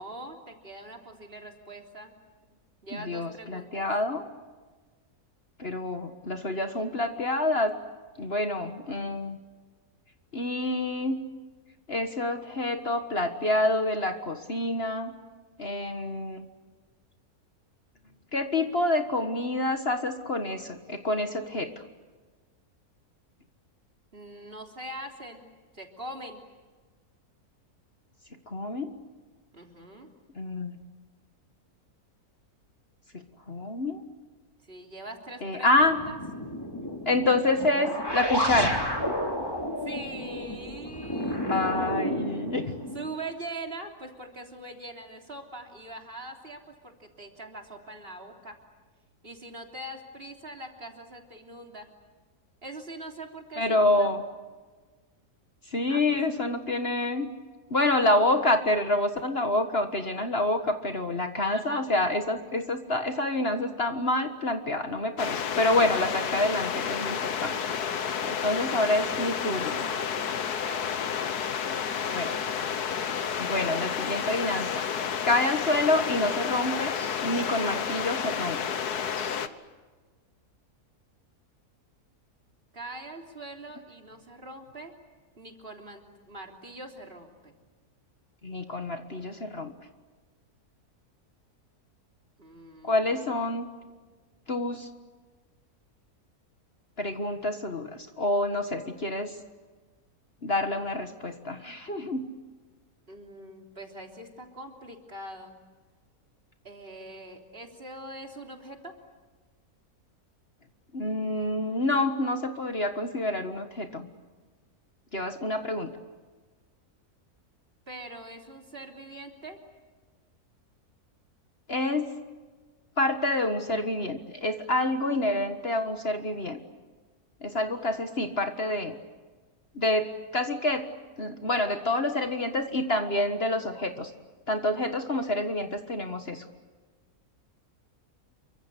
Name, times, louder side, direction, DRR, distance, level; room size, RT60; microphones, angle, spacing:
voice 1, 0.0-2.1 2.8-3.9 24.1-25.4 25.7-26.4 29.5-30.1 34.6-36.2 39.8-41.6 42.9-48.6 49.2-51.9 52.6-54.1 55.9-56.2 61.5-61.9 69.6-70.4 70.6-70.9 82.7-84.9 85.4-87.5 92.4-93.6 93.9-94.0 103.1-105.6 106.6-108.9 117.9-119.6, right 1 dB, 35° right, 3 dB, 3.6 m, -42 dB
voice 2, 2.9-4.2 5.6-7.8 8.2-9.4 10.3-11.2 11.9-15.2 15.6-16.5 18.3-21.8 28.5-28.9 30.3-30.7 33.1-34.0 35.4-36.0 37.0-38.8 41.5-42.7 53.6-54.2 55.7-57.3 57.7-67.6 67.9-69.8 71.6-71.8 72.1-72.4 73.4-74.8 75.2-76.9 77.2-78.6 88.4-89.7 92.8-93.7 94.5-94.9 97.0-99.3 100.4-102.2 110.9-114.1 115.1-115.9 121.7-122.1 123.0-126.6 127.4-129.0 129.7-130.9 131.2-134.1 134.5-136.4, left 2 dB, 40° left, 7 dB, 1.7 m, -27 dB
sound 1, 35.8-43.1, left 1 dB, 15° left, 3.5 m, -32 dB
sound 2, 65.2-79.5, left 7 dB, 80° left, 1.8 m, -31 dB
29.0 x 24.0 x 8.3 m, 1.4 s
omnidirectional pair, 1.6 m